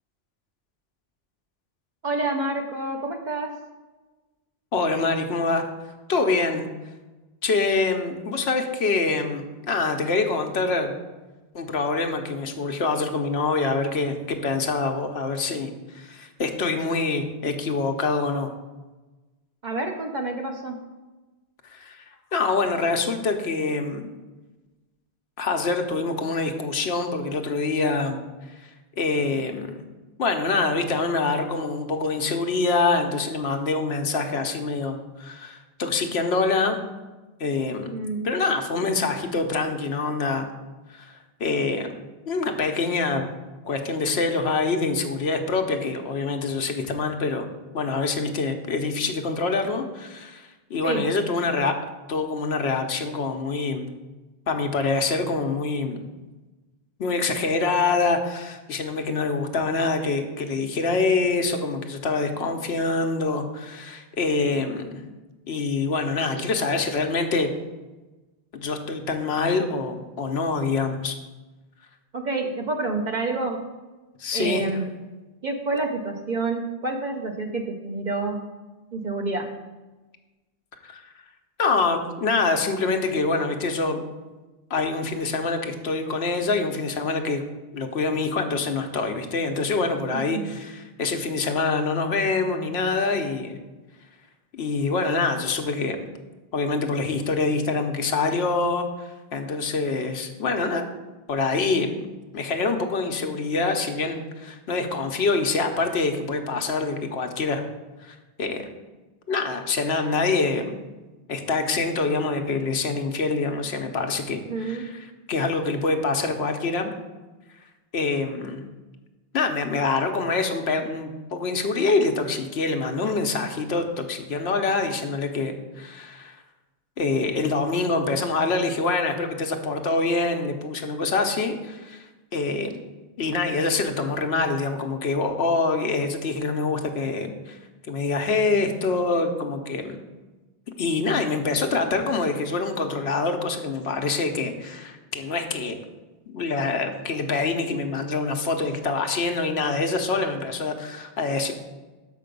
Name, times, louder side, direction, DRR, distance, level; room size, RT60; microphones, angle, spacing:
voice 1, 2.0-3.5 19.6-20.8 37.9-38.3 50.8-51.1 66.3-66.4 72.1-73.6 74.3-74.9 75.4-78.5 78.9-79.5 90.1-90.5 114.5-114.9, right 3 dB, 50° right, 2 dB, 0.8 m, -28 dB
voice 2, 4.7-5.7 6.1-6.7 7.4-10.9 11.5-18.5 21.7-22.0 22.3-24.1 25.4-28.2 28.6-28.7 29.0-29.8 30.2-36.8 37.4-38.0 38.2-40.5 40.9-41.1 41.4-42.0 42.3-43.3 43.6-47.4 47.7-51.8 52.1-53.9 54.5-56.1 57.0-65.0 65.5-67.5 68.5-71.2 74.2-74.7 80.8-81.1 81.6-84.0 84.7-87.4 87.7-93.6 94.5-96.1 96.5-100.9 101.3-107.6 108.0-108.7 109.3-110.8 111.3-116.9 117.9-118.6 119.3-126.4 127.0-132.1 132.3-132.8 133.2-137.6 137.9-140.0 140.8-145.7 146.3-151.5, left 3 dB, 85° left, 5 dB, 1.0 m, -25 dB
6.7 x 5.5 x 5.2 m, 1.2 s
omnidirectional pair, 1.1 m